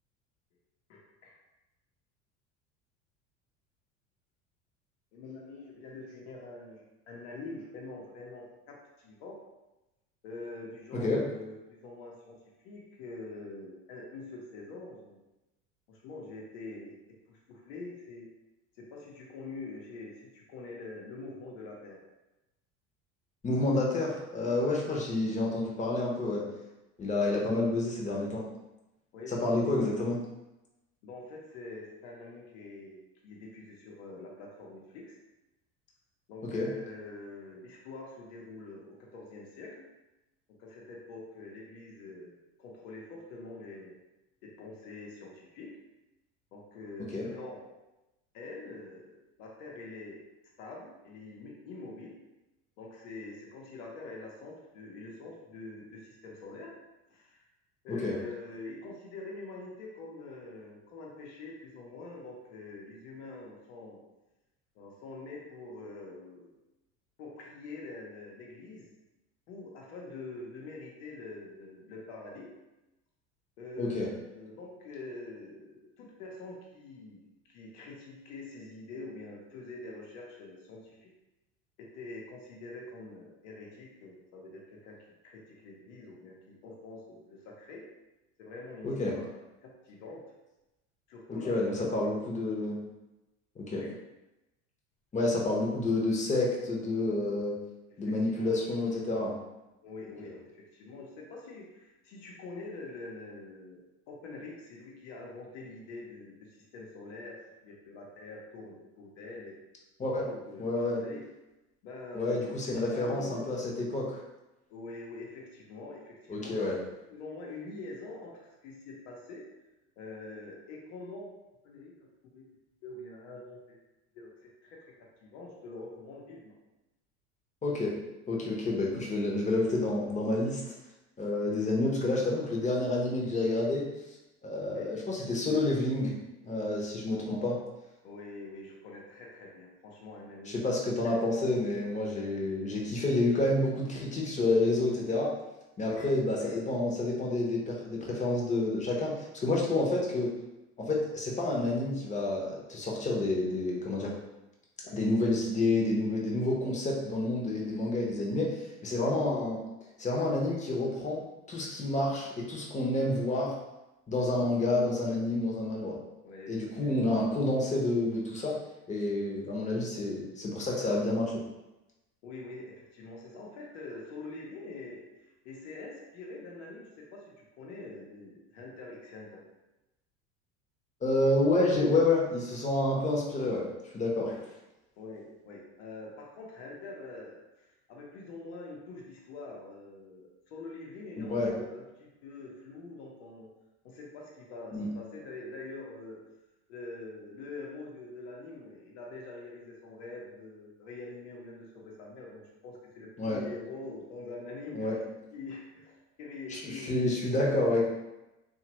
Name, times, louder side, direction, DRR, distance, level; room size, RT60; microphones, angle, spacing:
voice 1, 0.9-1.4 5.1-9.4 10.2-15.2 15.9-17.0 17.3-18.3 18.8-22.0 24.7-24.8 29.1-29.9 31.0-35.1 36.3-39.9 40.6-43.9 44.4-45.7 46.5-47.6 48.3-50.2 50.6-52.2 52.8-56.7 57.1-57.5 57.8-64.0 64.7-66.5 67.2-68.9 69.5-72.5 73.6-77.2 77.5-81.1 81.8-85.0 85.2-87.8 88.4-90.2 91.1-92.1 93.7-94.0 98.0-98.6 99.1-99.4 99.8-100.4 100.7-103.8 104.1-107.4 107.6-109.6 110.0-111.3 111.8-113.5 114.7-116.8 117.1-119.5 120.0-121.3 121.6-121.9 122.2-122.5 122.8-123.8 124.1-126.5 134.7-134.9 137.1-137.7 138.0-140.6 141.0-141.2 145.8-146.6 154.8-155.0 158.9-159.1 166.2-166.9 172.2-179.4 184.1-184.4 185.0-193.5 193.8-196.2 196.7-205.0 205.3-207.5, left 3 dB, 75° left, -2 dB, 0.9 m, -45 dB
voice 2, 23.4-26.4 27.0-28.5 29.3-30.2 36.5-36.7 47.1-47.3 57.9-58.1 73.8-74.1 88.8-89.1 91.3-92.8 93.6-93.8 95.1-97.5 98.0-99.3 110.0-110.3 110.6-111.0 112.1-114.2 116.3-116.8 127.6-127.9 128.3-130.6 131.2-133.9 134.4-136.1 136.4-137.5 140.5-145.3 145.8-150.3 150.8-154.1 154.9-159.6 160.0-163.5 164.1-166.0 166.5-168.6 168.9-171.4 181.0-183.7 183.9-184.3 191.2-191.5 194.7-194.9 203.2-203.4 204.7-204.9 206.5-207.9, left 2 dB, 20° left, -2 dB, 0.8 m, -29 dB
2.9 x 2.4 x 2.9 m, 0.97 s
hypercardioid pair, 90°, 37 cm